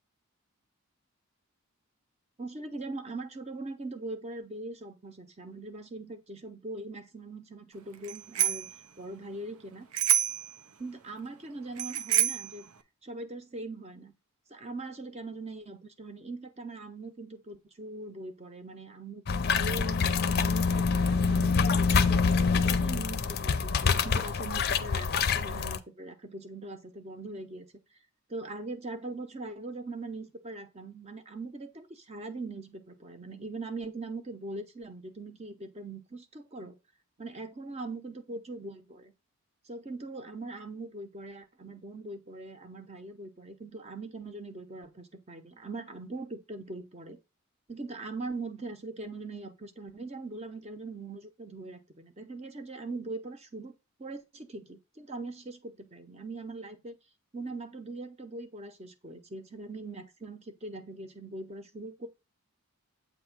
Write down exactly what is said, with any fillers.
আসলে কি জানো, আমার ছোট বোনের কিন্তু বই পড়ার বেশ অভ্যাস আছে। আমাদের বাসায় ইনফ্যাক্ট যেসব বই ম্যাক্সিমাম হচ্ছে আমার ছোট বোন আর বড় ভাইয়েরই কেনা। কিন্তু আমার কেন যেন মানে হয় না যে সবাই তো সেম হয় না। তো আমার আসলে কেন যেন এই অভ্যাসটা হয়নি। ইনফ্যাক্ট আমার আম্মু কিন্তু প্রচুর বই পড়ে, মানে আম্মু প্রায় মনে করো যে নিউজ পেপার পড়ে, মানে প্রতিদিনই নিউজ পেপার পড়তো। এখন তো বাসায় নিউজ পেপার রাখা হয় না, নিউজ পেপার রাখার প্রচলনটা আস্তে আস্তে বন্ধ হয়ে গিয়েছে। তো আগে চার পাঁচ বছর আগেও যখন আমরা নিউজ পেপার রাখতাম, মানে আম্মুকে দেখতাম কি সারাদিন নিউজ পেপার পড়ে। মানে ইভেন আমি একদিন আম্মুকে বলেছিলাম যে তুমি কি পেপার মুখস্থ করো। মানে এখনো আম্মু কিন্তু প্রচুর বই পড়ে। তো কিন্তু আমার আম্মু বই পড়ে, আমার বোন বই পড়ে, আমার ভাইয়া বই পড়ে, কিন্তু আমি কেন জানি এই বই পড়ার অভ্যাসটা পাইনি। আমার আব্বু টুকটাক বই পড়ে, কিন্তু আমার মধ্যে আসলে কেন যেন এই অভ্যাসটা হয়নি। ওই যে আমি বললাম, আমি কেন যেন মনোযোগটা ধরে রাখতে পারি না। দেখা গিয়েছে যে আমি বই পড়া শুরু করেছি ঠিকই, কিন্তু আমি আর শেষ করতে পারিনি। আমি আমার লাইফে মনে হয় মাত্র দুই একটা বই পড়া শেষ করেছি। এছাড়া আমি ম্যাক্সিমাম ক্ষেত্রে দেখা গিয়েছে আমি বই পড়া শুরু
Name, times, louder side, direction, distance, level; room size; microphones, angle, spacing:
voice 1, 2.4-8.7 9.0-9.9 10.8-12.7 13.0-14.1 14.5-22.2 22.5-27.7 28.3-36.7 37.2-39.1 39.6-47.2 47.7-53.7 54.0-57.0 57.3-62.1, right 2 dB, 30° right, 0.8 m, -41 dB
Bicycle bell, 8.0-8.7 9.9-10.5 11.8-12.5, right 10 dB, 85° right, 0.7 m, -27 dB
sound 1, 19.3-25.8, left 5 dB, 45° left, 0.5 m, -26 dB
8.0 x 3.0 x 5.9 m
head